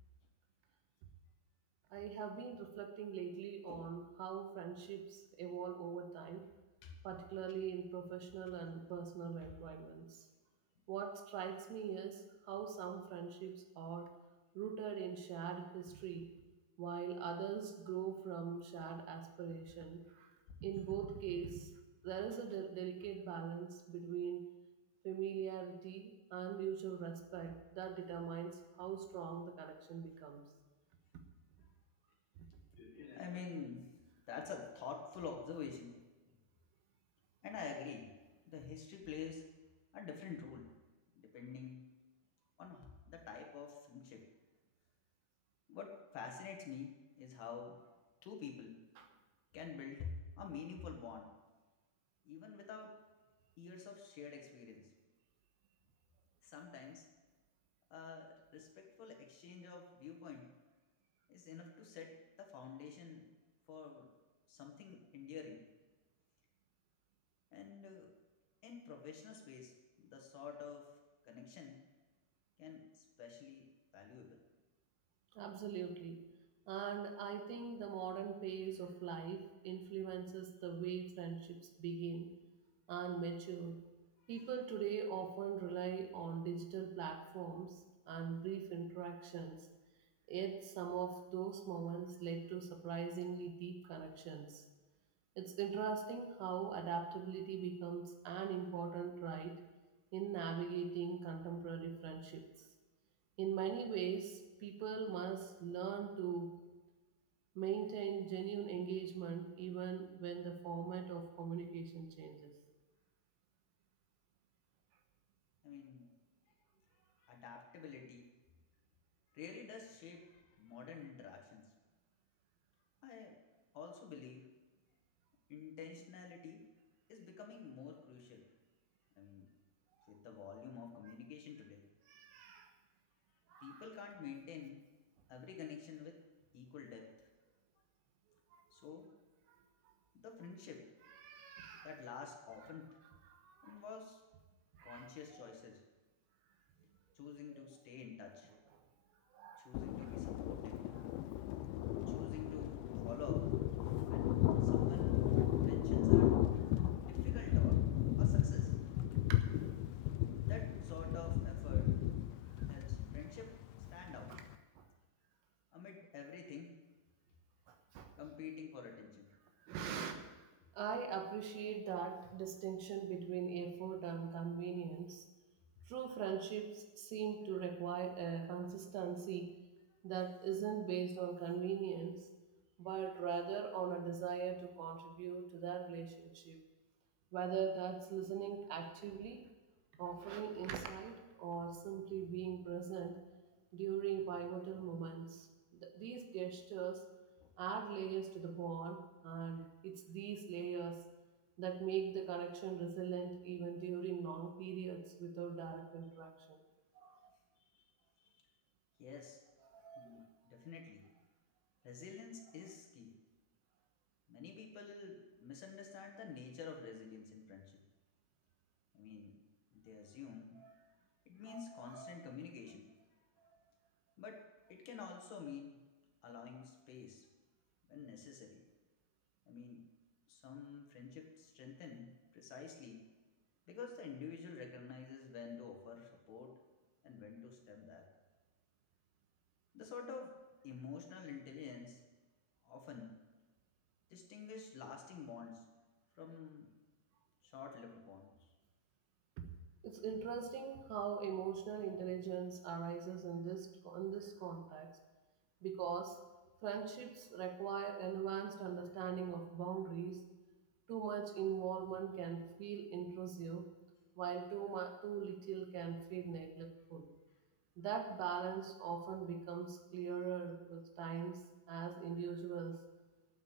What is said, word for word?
I have been reflecting lately on how friendships evolve over time, particularly in professional and personal environments. What strikes me is how some friendships are rooted in shared history, while others grow from shared aspiration. In both cases, there is a de- delicate balance between familiarity and mutual respect that determines how strong the connection becomes. I mean, that's a thoughtful observation. And I agree, the history plays a different role depending on the type of friendship. What fascinates me is how two people can build a meaningful bond even without years of shared experience. Sometimes a respectful exchange of viewpoint is enough to set the foundation for something enduring. And uh, in professional space, the sort of connection can especially valuable. Absolutely. And I think the modern pace of life influences the way friendships begin and mature. People today often rely on digital platforms and brief interactions, yet, some of those moments led to surprisingly deep connections. It's interesting how adaptability becomes an important trait in navigating contemporary friendships. In many ways, people must learn to maintain genuine engagement even when the format of communication changes. I mean, adaptability really does shape modern interactions. I also believe intentionality is becoming more crucial. I mean, with the volume of communication today, people can't maintain every connection with equal depth. So, the friendship that lasts often involves conscious choices, choosing to stay in touch, choosing to be supportive, choosing to follow up when someone mentions a difficult or a success. That sort of effort helps friendship stand out amid everything competing for attention. I appreciate that distinction between effort and convenience. True friendships seem to require a consistency that isn't based on convenience, but rather on a desire to contribute to that relationship, whether that's listening actively, offering insight, or simply being present during pivotal moments. Th- These gestures add layers to the bond, and it's these layers that make the connection resilient even during long periods without direct interaction. Yes, mm, definitely. Resilience is key. Many people misunderstand the nature of resilience in friendship. I mean, they assume it means constant communication, but it can also mean allowing space when necessary. I mean, some friendships strengthen precisely because the individual recognizes when to offer support and when to step back. The sort of emotional intelligence often distinguish lasting bonds from short-lived bonds. It's interesting how emotional intelligence arises in this, in this context because friendships require advanced understanding of boundaries. Too much involvement can feel intrusive, while too, much, too little can feel neglectful. That balance often becomes clearer with times as individuals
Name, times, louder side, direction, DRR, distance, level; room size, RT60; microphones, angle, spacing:
voice 1, 1.9-6.4 7.1-10.2 10.9-14.1 14.6-16.3 16.8-20.3 20.6-21.7 22.0-24.5 25.1-30.4 49.0-49.1 75.4-76.2 76.7-82.3 82.9-83.8 84.3-89.7 90.3-94.6 95.4-99.6 100.1-102.5 103.4-106.5 107.6-112.5 132.1-132.7 133.5-133.9 138.5-138.6 141.1-141.9 143.2-143.8 144.7-145.1 145.3-145.4 147.3-147.7 149.3-149.7 150.0-150.1 155.3-155.6 159.2-159.7 164.3-164.4 164.8-164.9 167.7-168.1 169.6-175.3 175.9-179.5 180.0-182.3 182.8-186.6 187.3-189.5 190.0-193.2 193.7-195.5 195.7-197.0 197.6-201.0 201.6-206.6 207.0-207.3 209.7-210.2 220.6-220.7 221.5-222.2 223.4-223.5 249.4-249.5 249.8-255.0 255.6-256.2 256.6-260.2 260.9-263.7 264.2-267.1 267.8-271.4 271.7-272.8, right 8 dB, 80° right, 6 dB, 3.8 m, -42 dB
voice 2, 32.8-33.9 34.3-36.0 37.4-38.1 38.5-39.5 39.9-40.7 41.1-42.0 42.6-44.3 45.7-47.8 48.2-48.7 49.5-51.3 52.3-53.0 53.6-54.9 56.4-57.1 57.9-60.5 61.3-63.3 63.7-64.1 64.5-65.7 67.5-68.1 68.6-69.7 70.0-70.9 71.2-71.8 72.6-74.4 84.2-84.5 115.6-116.1 117.2-118.3 119.3-121.7 123.0-123.4 123.7-124.5 125.5-126.7 127.1-128.5 129.2-129.5 130.1-131.8 133.6-134.8 135.3-136.2 136.5-137.3 138.7-139.1 140.2-140.9 141.8-143.0 143.6-144.2 144.8-145.8 147.2-148.5 149.6-150.8 152.1-153.5 154.0-155.2 155.6-156.4 157.1-157.8 158.2-158.8 160.4-162.0 162.7-163.6 163.9-164.4 165.7-166.8 168.2-169.3 197.4-197.5 205.3-205.4 207.8-207.9 208.2-208.4 209.0-209.4 210.0-211.0 211.8-213.2 214.3-217.8 218.9-219.4 219.7-220.6 221.3-222.9 224.2-225.8 226.2-227.3 227.9-228.6 229.5-229.9 230.3-233.0 233.7-236.6 237.0-238.1 239.7-242.0 242.6-243.2 244.1-245.7 246.2-246.7 247.4-248.5, left 6 dB, 70° left, 3 dB, 4.2 m, -50 dB
Thunder, 149.7-164.5, left 14 dB, 90° left, 2.6 m, -34 dB
12.0 x 9.2 x 8.8 m, 1.2 s
omnidirectional pair, 5.9 m